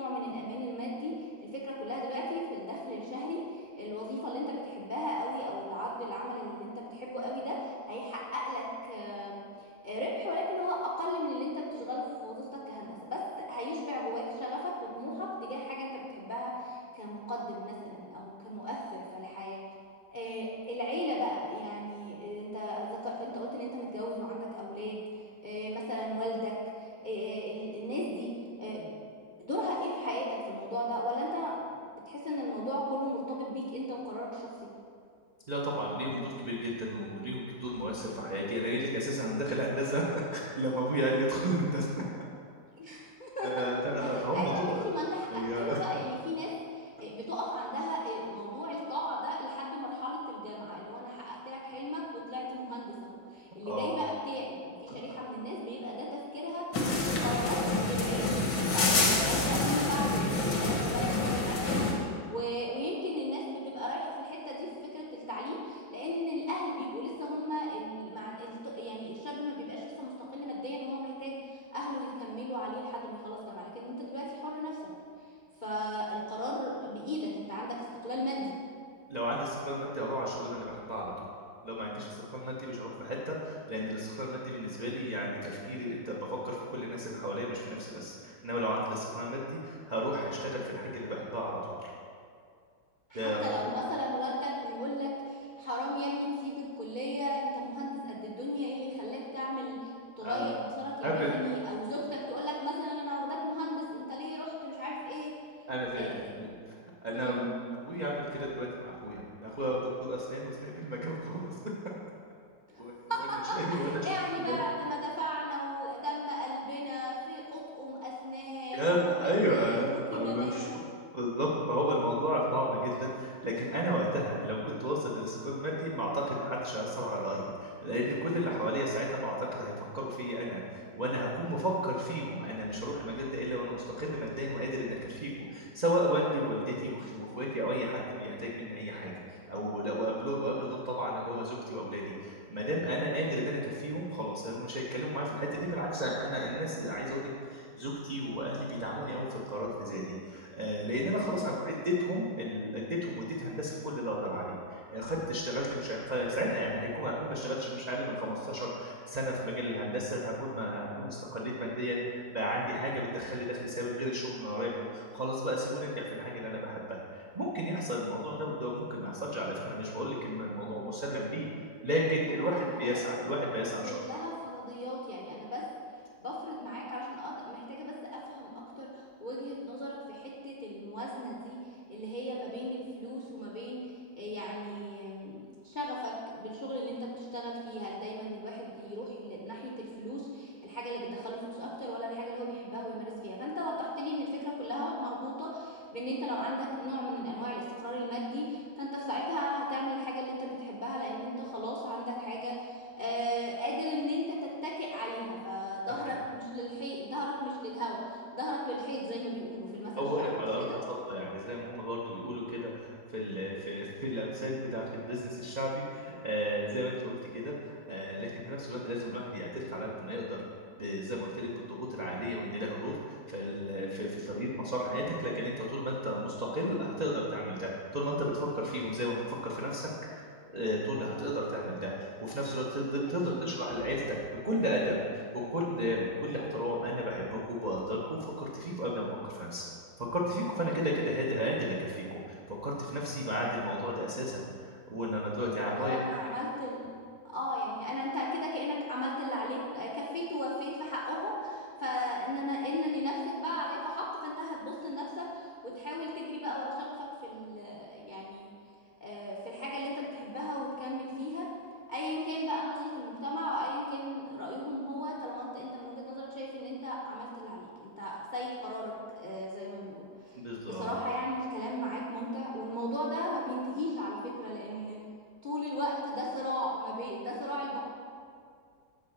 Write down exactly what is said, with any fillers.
نوع من الأمان المادي. الفكرة كلها دلوقتي في الدخل الشهري، الوظيفة اللي انت بتحبها قوي او العرض العمل اللي انت بتحبه قوي ده هيحقق لك ربح، ولكن هو اقل من اللي انت بتشتغله في وظيفتك كهندسة، بس هيشبع جواك شغفك وطموحك تجاه حاجة انت بتحبها كمقدم مثلا او كمؤثر في الحياة. آه العيلة بقى، يعني انت انت قلت ان انت متجوز وعندك اولاد، آه مثلا والدك، آه الناس دي آه دورها ايه في حياتك في الموضوع ده، ولا انت بتحس ان الموضوع كله مرتبط بيك انت وقرارك الشخصي؟ لا طبعا، ليه دور كبير جدا وليه دور مؤثر في حياتي. انا جيت اساسا داخل هندسه لما ابويا قال لي ادخل هندسه. ايوه ما انت حكيت في ناس بتقف عندها موضوع الطاعه ده لحد مرحله الجامعه، اللي هو انا حققت لك حلمك وطلعت مهندس، اللي جاي بقى بتاعي في شريحه من الناس بيبقى ده تفكيرها ويمكن الناس بتبقى رايحه في الحته دي في فكره التعليم، لان الاهل بيبقوا لسه هم مع يعني الشاب ما بيبقاش لسه مستقل ماديا ان هو محتاج اهله يكملوا عليه لحد ما يخلص جامعه، لكن انت دلوقتي حر نفسك، فالقرار بايدك، انت عندك استقلال مادي. لو عندي استقلال مادي هروح على الشغل اللي انا بحبها على طول، لو ما عنديش استقلال مادي مش هروح في حته، لان الاستقلال المادي بالنسبه لي يعني تفكيري انت بفكر في كل الناس اللي حواليا مش في نفسي بس، انما لو عندي استقلال مادي هروح اشتغل في الحاجه اللي بحبها على طول. حتى لو مثلا والدك بيقول لك حرام يا ابني تسيب الكليه، انت مهندس قد الدنيا، ايه اللي خلاك تعمل تغير مسارك المهني، او زوجتك تقول لك مثلا انا واخدك مهندس انت ليه رحت مش عارف ايه. انا فاهم، انا ابويا عامل كده دلوقتي مع اخويا، اخويا دكتور اسنان وسايب المكان خالص. يعني بقى احنا دفعنا ودم قلبنا في قطقم اسنان. ايوه بالظبط، فهو الموضوع صعب جدا، لكن انا وقتها لو كنت واصل للاستقرار المادي ما اعتقد محدش هيصبر على رايي، لان كل اللي حواليا ساعتها بعتقد هيفكروا فيا انا، وانا هكون بفكر فيهم، انا مش هروح المجال ده الا وانا مستقل ماديا وقادر ان اكفيكم، سواء والدي ووالدتي واخواتي او اي حد بيحتاج مني اي حاجه، او لو قابلوا قابلوا دول طبعا هو زوجتي واولادي، ما دام انا قادر ان انا اكفيهم خلاص هم مش هيتكلموا معايا في الحته دي. بالعكس انا الناس اللي عايز اقول لك زوجتي واهلي بيدعموني قوي في القرارات اللي زي دي، آه لان انا خلاص اديتهم اديتهم واديت هندسه كل اللي اقدر عليه، خدت اشتغلت مش ساعتها يعني هيكون هكون ما اشتغلتش مش عارف من خمستاشر سنه في مجال الهندسه، هكون ما استقليت ماديا، بقى عندي حاجه بتدخل لي دخل ثابت غير الشغل اللي ورايا، خلاص بقى سيبوني انجح في الحاجه اللي انا بحبها. ممكن يحصل الموضوع ده وده ممكن ما يحصلش على فكره، مش بقول لك ان الموضوع مسلم بيه، لكن الواحد بيسعى الواحد بيسعى مش اكتر. فرضيات يعني انا بس بفرض معاك عشان اقدر محتاجه بس افهم اكتر وجهه نظرك في حته الموازنه دي اللي هي ما بين الفلوس وما بين يعني شغفك بالشغل اللي انت بتشتغل فيها. دايما الواحد يروح ناحيه الفلوس، الحاجه اللي بتدخله فلوس اكتر، ولا الحاجه اللي هو بيحبها ويمارس فيها. فانت وضحت لي ان الفكره كلها مربوطه بان انت لو عندك نوع من انواع الاستقرار المادي فانت في ساعتها هتعمل الحاجه اللي انت بتحبها، لان انت خلاص عندك حاجه آه قادر ان انت تتكئ عليها، فظهرك مش للحيط، ظهرك مش للهواء، ظهرك للحيط زي ما بيقولوا في المثل. هو بالظبط يعني زي ما هم برضه بيقولوا كده في في في الامثال بتاعت البيزنس الشعبي، آه زي ما انت قلت كده، آه لكن في نفس الوقت لازم الواحد يعترف على قد ما يقدر زي ما قلت لك بالضغوط العاليه والدنيا الروح في في تغيير مسار حياتك، لكن انت طول ما انت مستقل هتقدر تعمل ده، طول ما انت بتفكر فيهم زي ما بتفكر في نفسك طول ما هتقدر تعمل ده، وفي نفس الوقت تقدر تشرح لعيلتك بكل ادب وبكل بكل احترام انا بحبكم وبقدركم، فكرت فيكم قبل ما افكر في نفسي، فكرت فيكم فانا كده كده قادر قادر اكفيكم، فكرت في نفسي بعد الموضوع ده اساسا، وان انا دلوقتي عملت اه يعني انا انت كده كانك عملت اللي عليك، كفيت ووفيت في حقهم، فان انا ان لنفسك بقى عليك حق، فانت هتبص لنفسك وتحاول تجري بقى ورا شغفك في يعني في الحاجه اللي انت بتحبها وتكمل فيها، ايا كان بقى نظره المجتمع وايا كان رايهم هو، طالما انت من وجهه نظرك شايف ان انت عملت اللي عليك، انت سيد قرارك زي ما بنقول. بصراحه يعني الكلام معاك ممتع، والموضوع ده ما بينتهيش على فكره، لان طول الوقت ده صراع ما بين ده صراع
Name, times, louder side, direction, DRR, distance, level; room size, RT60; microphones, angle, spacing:
voice 1, 0.0-19.6 20.1-28.3 28.6-29.0 29.4-31.8 32.1-34.7 42.8-43.7 44.0-56.7 57.1-74.8 75.6-78.5 93.1-105.3 105.9-106.4 107.1-107.4 112.7-112.8 113.1-120.7 151.2-151.4 172.3-173.0 173.8-175.6 176.2-210.3 210.6-210.8 233.2-233.3 245.7-246.9 247.2-258.5 259.0-261.5 261.9-270.4 270.7-275.0 275.4-277.9, equal, 55° left, -4 dB, 0.5 m, -36 dB
voice 2, 35.5-41.9 43.4-44.9 45.3-45.8 53.6-53.9 54.9-55.0 79.1-81.3 81.6-91.9 93.1-93.7 100.2-100.5 101.0-101.3 105.7-107.4 107.7-111.6 112.8-113.0 113.5-114.1 114.3-114.6 118.7-120.8 121.1-171.5 171.8-174.0 205.9-206.1 210.0-220.4 220.8-239.7 240.0-246.0 270.4-270.9, equal, 70° right, -4 dB, 0.4 m, -33 dB
sound 1, 56.7-61.9, left 2 dB, 80° left, 2.0 m, -28 dB
6.4 x 4.8 x 6.5 m, 2.2 s
omnidirectional pair, 2.1 m